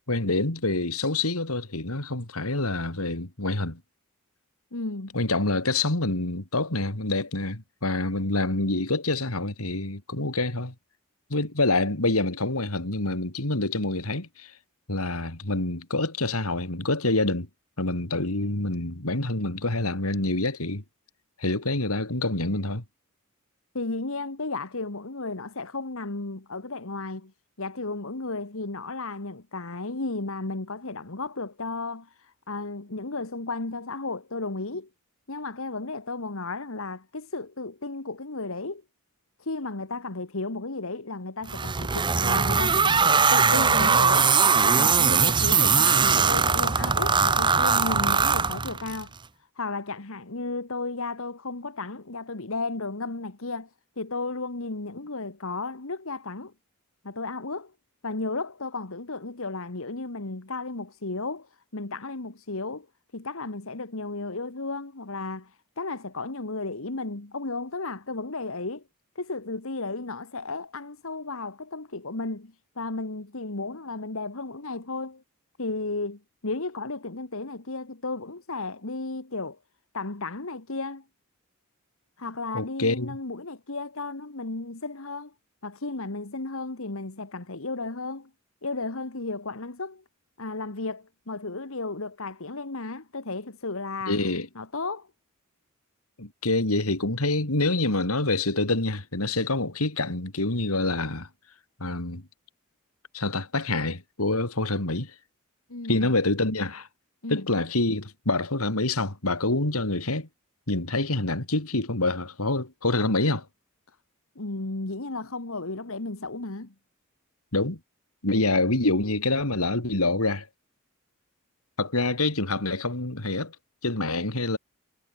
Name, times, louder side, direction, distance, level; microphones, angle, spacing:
voice 1, 0.1-3.8 5.1-10.7 11.3-14.5 14.9-17.5 17.8-20.8 21.4-22.8 82.5-83.2 94.1-94.5 96.2-101.3 101.8-102.2 103.1-105.1 105.9-106.9 107.3-110.3 110.7-113.5 117.5-117.8 118.2-120.5 121.8-123.5 123.8-124.6, left 2 dB, 85° left, 3.6 m, -26 dB
voice 2, 4.7-5.2 23.7-27.3 27.6-34.9 35.3-38.8 39.4-44.3 44.6-49.1 49.6-53.7 54.0-56.5 57.0-57.7 58.0-62.9 63.1-68.8 69.2-75.2 75.6-79.6 79.9-81.0 82.2-85.3 85.6-88.3 88.6-90.0 90.4-94.2 94.6-95.1 105.7-106.1 107.2-107.5 114.4-116.7, left 3 dB, 70° left, 1.8 m, -34 dB
sound 1, 41.5-49.0, right 5 dB, 20° right, 0.6 m, -21 dB
head